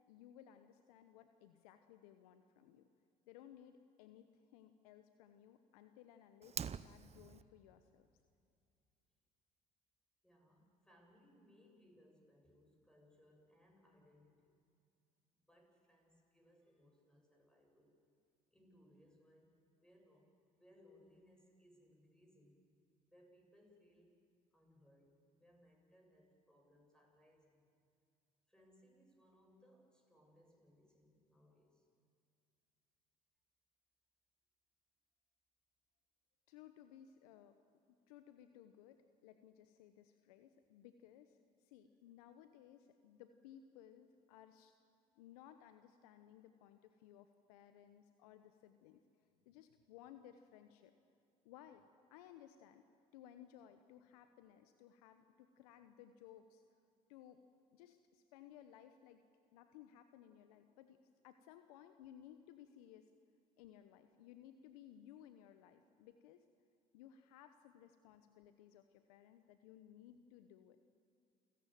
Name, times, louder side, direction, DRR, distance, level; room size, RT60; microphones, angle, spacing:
voice 1, 0.1-2.9 3.3-8.1 36.5-37.6 37.9-44.7 45.2-50.9 51.4-52.8 53.1-56.6 57.1-59.2 59.5-63.1 63.6-66.4 66.9-70.8, left 10 dB, 80° left, 9 dB, 1.0 m, -60 dB
Fire, 6.4-7.4, right 7 dB, 35° right, 0.8 m, -45 dB
voice 2, 10.2-14.5 15.4-18.0 18.5-22.6 23.1-24.2 24.5-27.7 28.5-31.9, equal, 5° left, 1 dB, 7.8 m, -68 dB
28.5 x 15.5 x 9.3 m, 2.5 s
hypercardioid pair, 60°, 19 cm